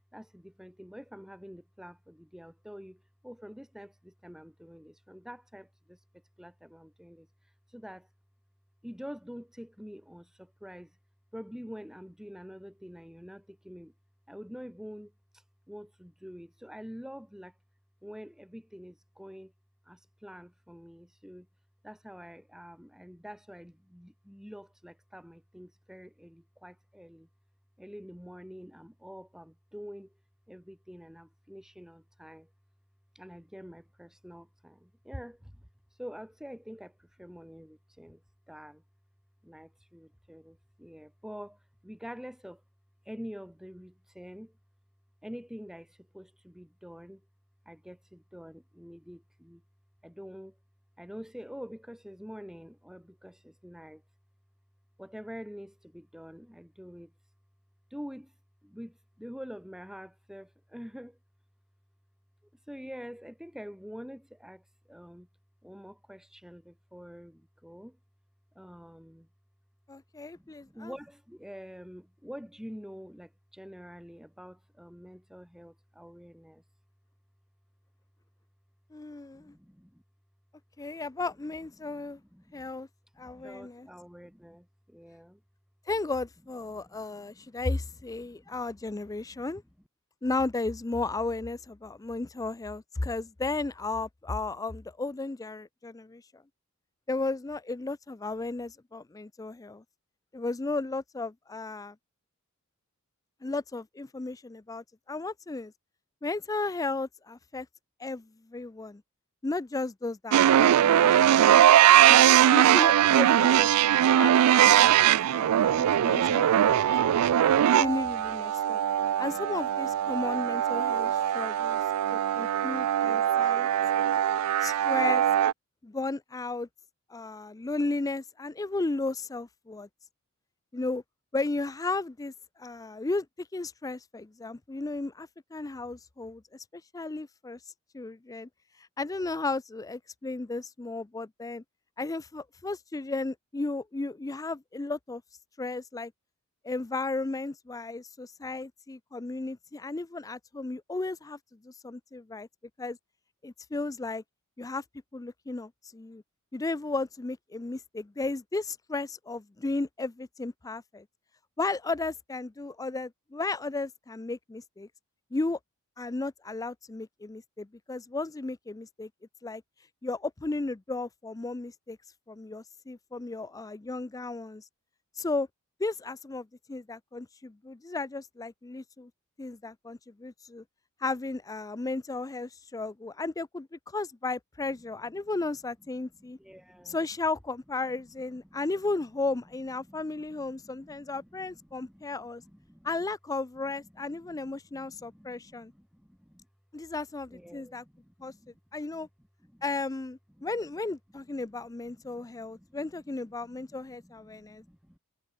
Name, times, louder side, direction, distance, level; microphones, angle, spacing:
voice 1, 0.1-6.0 6.4-8.1 8.8-11.0 11.3-13.9 14.3-17.6 18.0-19.5 19.8-21.5 21.8-27.3 27.8-30.1 30.5-32.5 33.2-38.2 38.5-38.8 39.4-42.6 43.1-44.6 45.2-47.2 47.7-49.6 50.0-50.6 51.0-54.0 55.0-57.1 57.9-58.3 58.6-61.2 62.7-65.3 65.6-68.0 68.6-69.3 70.3-76.6 79.3-80.0 81.8-82.6 83.2-85.4 86.8-87.5 88.2-88.6 89.3-89.5 186.0-187.0 188.3-188.7 189.9-192.9 193.6-193.7 194.0-196.5 197.3-198.6 198.9-199.1 199.4-199.7 200.4-200.5 201.3-205.0, equal, ahead, 3.4 m, -47 dB
voice 2, 69.9-70.9 78.9-79.5 80.8-82.2 82.5-82.9 83.2-83.9 85.9-89.6 90.2-96.4 97.1-99.8 100.3-102.0 103.4-105.7 106.2-107.7 108.0-109.0 109.4-111.2 111.4-111.6 112.0-112.2 112.5-114.4 114.7-117.3 117.8-118.8 119.2-121.8 122.1-123.7 124.0-124.1 124.6-125.2 125.8-126.7 127.1-129.9 130.7-131.0 131.3-132.3 132.6-137.6 137.9-138.5 138.8-141.6 142.0-145.2 145.6-146.1 146.6-152.5 152.8-153.0 153.4-154.2 154.6-154.8 155.1-156.2 156.5-161.1 161.6-164.9 165.3-165.6 166.0-169.1 169.4-169.6 170.0-172.0 172.3-174.7 175.2-175.5 175.8-179.1 179.4-180.6 181.0-186.4 186.9-192.4 192.8-195.7 196.7-197.8 198.2-199.1 199.6-204.6, left 3 dB, 15° left, 0.4 m, -34 dB
sound 1, 110.3-125.5, right 11 dB, 90° right, 0.3 m, -21 dB
head